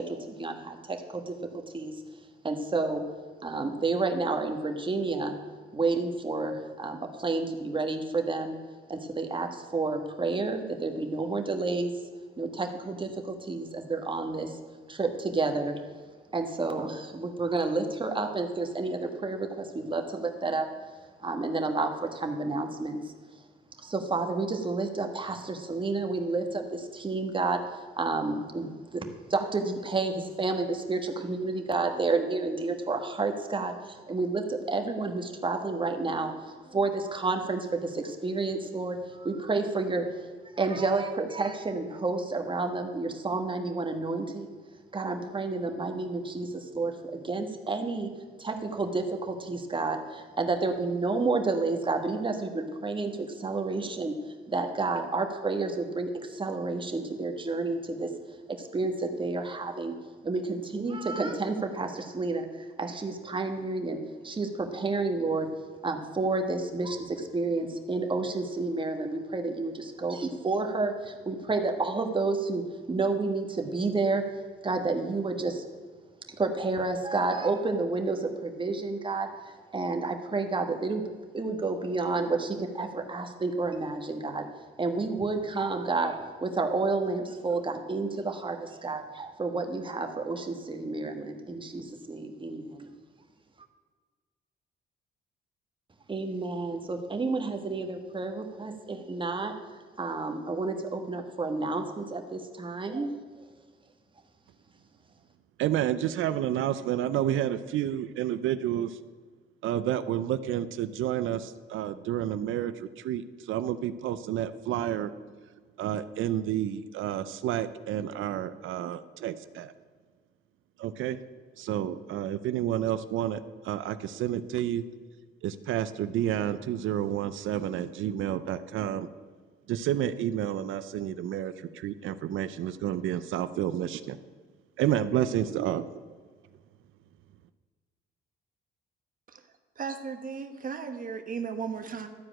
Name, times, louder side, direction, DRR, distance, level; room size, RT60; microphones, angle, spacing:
voice 1, 0.0-1.3 1.7-2.0 2.4-3.0 3.4-5.4 5.7-8.6 8.9-11.9 12.4-14.6 14.9-15.8 16.3-20.6 21.2-23.1 23.8-40.1 40.6-44.5 44.9-48.1 48.4-54.1 54.5-58.1 58.6-59.9 60.2-62.5 62.8-64.0 64.2-65.5 65.8-72.6 72.9-74.2 74.6-75.6 76.4-81.0 81.3-84.5 84.8-92.9 96.1-99.5 100.0-103.1, right 3 dB, 25° right, 4 dB, 1.4 m, -30 dB
voice 2, 105.6-108.9 109.6-113.2 113.5-115.1 115.8-119.7 120.8-121.2 121.6-123.4 123.7-124.8 125.4-129.1 129.7-131.5 131.8-134.2 134.8-135.8, right 11 dB, 80° right, 14 dB, 0.6 m, -30 dB
voice 3, 139.8-142.1, right 6 dB, 45° right, 7 dB, 1.3 m, -35 dB
13.0 x 4.8 x 8.9 m, 1.5 s
cardioid pair, 90°, 20 cm